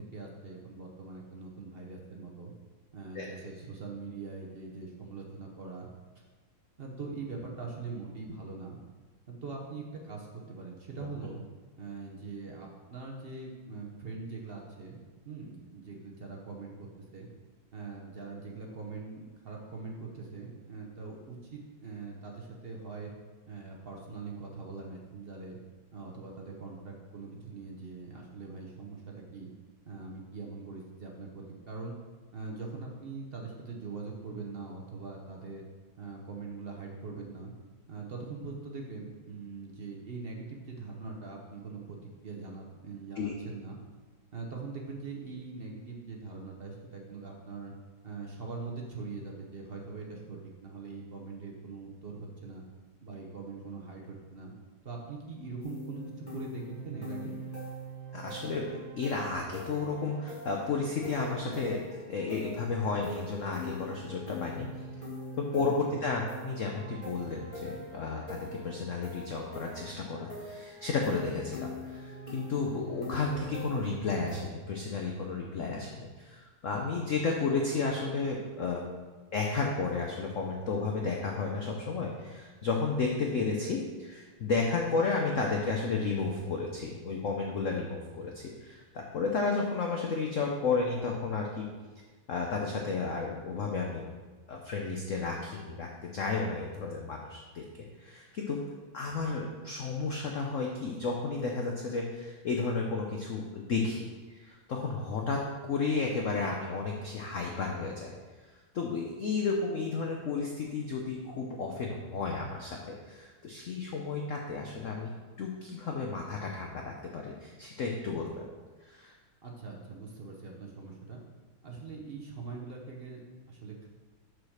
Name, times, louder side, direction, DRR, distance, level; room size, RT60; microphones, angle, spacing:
voice 1, 0.0-2.5 2.9-5.9 6.8-8.8 9.3-11.5 11.8-17.3 17.7-23.1 23.5-25.6 25.9-29.5 29.9-31.9 32.3-35.6 36.0-37.5 37.9-43.8 44.3-47.7 48.0-52.6 53.0-54.5 54.8-57.4 65.6-66.0 119.4-121.2 121.6-123.9, right 4 dB, 50° right, -1 dB, 0.7 m, -42 dB
sound 1, 55.6-74.4, equal, 20° left, 2.5 m, -43 dB
voice 2, 58.1-58.7 59.0-64.7 65.3-78.8 79.3-91.7 92.3-94.1 94.5-98.6 98.9-104.1 104.4-105.4 105.7-108.1 108.7-115.1 115.4-118.5 118.8-119.1, left 4 dB, 65° left, 1 dB, 0.7 m, -32 dB
6.2 x 4.9 x 6.4 m, 1.4 s
omnidirectional pair, 2.2 m